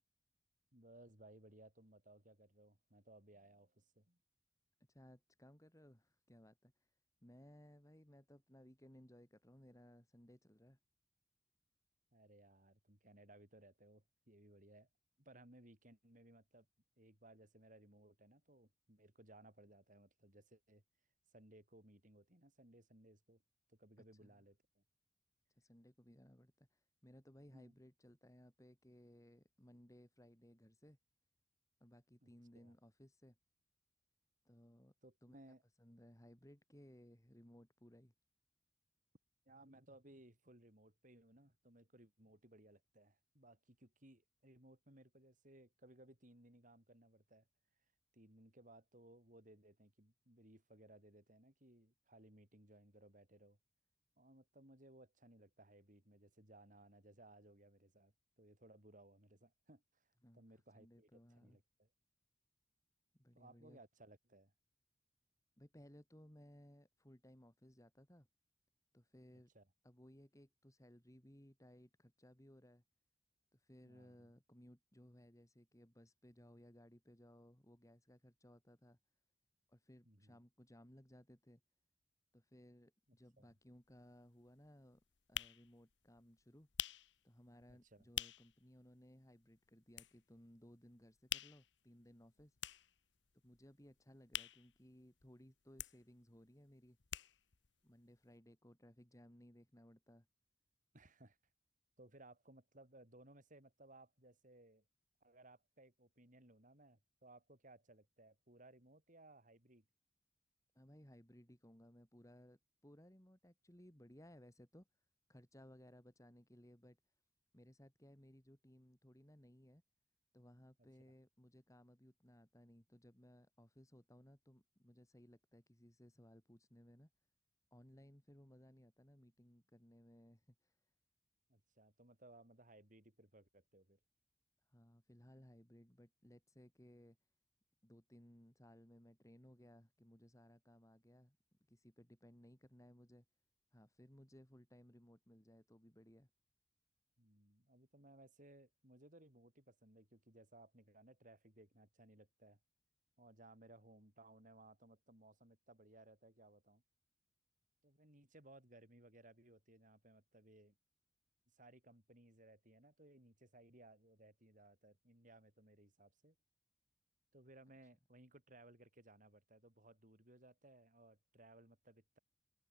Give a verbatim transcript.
बस भाई बढ़िया। तुम बताओ क्या कर रहे हो? मैं तो अभी आया ऑफिस से। अच्छा, आज काम कर रहे हो? क्या बात है। मैं भाई मैं तो अपना वीकेंड एंजॉय कर रहा हूँ। मेरा संडे चल रहा है। अरे यार, तुम कनाडा भी तो रहते हो, ये भी बढ़िया है। पर हमें वीकेंड में भी मतलब एक बार, जैसे मेरा रिमोट है ना, तो मेरे को जाना पड़ जाता है। मतलब जैसे संडे को मीटिंग होती है ना, संडे संडेज को, तो कभी कभी अच्छा। बुला लेते हैं। अच्छा, संडे को भी जाना पड़ता है। मेरा तो भाई हम्म। हाइब्रिड चलता है यहाँ पे कि मंडे फ्राइडे घर से और बाकी तीन दिन अच्छा, ऑफिस से। तो तो तुम्हें क्या तुम्हें। पसंद है, हाइब्रिड के रिमोट पूरा ही? यार मैं तो अभी फुल रिमोट पे ही हूँ ना, तो मेरे को रिमोट ही बढ़िया लगता है। बाकी क्योंकि रिमोट में मेरे को जैसे कभी कभी तीन दिन ही काम करना पड़ता है। तीन दिन के बाद तो वो दे देते हैं कि ब्रीफ वगैरह दे देते हैं ना, कि खाली मीटिंग ज्वाइन करो, बैठे रहो। और मतलब मुझे वो अच्छा नहीं लगता हाइब्रिड में, जैसे जाना आना, जैसे आज हो गया मेरे साथ, तो ये थोड़ा बुरा हुआ मेरे साथ। तब मेरे हाँ, को संडे हाइब्रिड अच्छा नहीं प्रभाव। लगता है। तो बढ़िया आपको बढ़िया। क्या अच्छा लगता है? भाई पहले तो मैं फुल टाइम ऑफिस जाता था। तो फिर अच्छा। अब वही है कि एक तो सैलरी भी टाइट, खर्चा भी हो रहा है। तो फिर हाँ। कम्यूट जो है, जैसे कि अब बस पे जाओ या गाड़ी पे जाओ, वो गैस का खर्चा होता था। और फिर हम्म। शाम को जाम लग जाते थे। तो फिर जब अच्छा। बाकियों का हुआ ना रिमोट काम शुरू, तो हमारा अच्छा। जो कंपनी है उन्होंने हाइब्रिड कर दिया कि तुम दो दिन घर से कर लो, तीन दिन ऑफिस। तो मुझे अभी अच्छा लग रहा है क्योंकि थोड़ी तो सेविंग्स हो रही है मेरी। मंडे फ्राइडे को ट्रैफिक जैम नहीं देखना पड़ता। तो फिर आपको मतलब दोनों में से, मतलब आप जैसे, अगर आपका एक ओपिनियन लूँ ना मैं, तो आपको क्या अच्छा लगता है, पूरा रिमोट या हाइब्रिड? हाँ भाई, हाइब्रिड ही कहूँगा मैं। पूरा पूरा रिमोट एक्चुअली बढ़िया है वैसे तो, खर्चा वगैरह बचाने के लिए। बट मेरे साथ क्या है, मेरी जो टीम थोड़ी ना नई है, तो वहाँ पे अच्छा। मुझे काम अभी उतना आता नहीं। तो जब मैं ऑफिस होता हूँ ना, तो मुझे सही लगता है किसी से सवाल पूछने में ना। ऑनलाइन फिर वो मज़ा नहीं आता ना मीटिंग करने में। अच्छा, तो मतलब आप मतलब हाइब्रिड ही प्रेफर करते हो फिर? हाँ, फिलहाल हाइब्रिड। बट लेट्स से कि दो तीन साल में मैं ट्रेन हो गया कि मुझे सारा काम आ गया, किसी पे डिपेंड नहीं करना है मुझे। हाँ, फिर मुझे फुल टाइम रिमोट मिल जाए तो भी बढ़िया है। हम्म, अभी तो मैं वैसे, मुझे तो रिमोट ही पसंद है, क्योंकि जैसा आपने कहा ना, ट्रैफिक देखना अच्छा नहीं लगता है। और जहाँ मेरा होम टाउन है, वहाँ तो मतलब मौसम इतना बढ़िया रहता है, क्या बताऊँ। तो फिर नीचे बहुत गर्मी वगैरह भी होती है, जहाँ पे मतलब ये सारी कंपनीज रहती है ना, तो ये नीचे साइड ही आ- रहती है ज़्यादातर इंडिया में, तो मेरे हिसाब से। तो फिर हमें अच्छा। वहीं को ट्रैवल करके जाना पड़ता है, तो बहुत दूर भी हो जाता है, और ट्रैवल मतलब इतना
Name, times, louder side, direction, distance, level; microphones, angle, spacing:
voice 1, 0.7-4.2 12.1-14.9 15.2-16.7 17.0-20.8 21.3-23.4 23.7-24.8 27.5-27.8 32.2-32.7 35.0-35.6 39.5-47.5 48.1-53.6 54.2-61.9 63.3-64.5 69.5-69.7 73.8-74.3 80.0-80.4 83.4-83.5 87.7-88.1 100.9-101.4 102.0-104.8 105.2-109.9 120.8-120.9 131.5-134.0 147.2-152.6 153.2-156.8 157.8-160.8 161.5-166.4 167.3-172.2, right 1 dB, 45° right, 6.3 m, -63 dB
voice 2, 4.9-10.8 24.2-24.4 25.5-31.0 31.8-33.4 34.4-34.9 35.2-35.3 35.8-38.1 60.2-61.6 63.1-63.8 65.6-68.3 68.9-69.5 69.8-72.8 73.5-79.0 79.7-81.6 82.3-85.0 85.3-86.7 87.2-92.6 93.4-97.0 97.8-100.3 110.7-117.1 117.5-119.8 120.3-127.1 127.7-130.9 134.6-137.2 137.8-141.4 141.7-143.2 143.7-146.3, equal, 20° left, 4.2 m, -63 dB
sound 1, 83.5-83.6 83.9-88.6 88.9-89.0 89.3-90.5 90.8-95.3 95.6-97.7 98.0-98.1 98.2-98.3, left 12 dB, 70° left, 1.0 m, -47 dB
head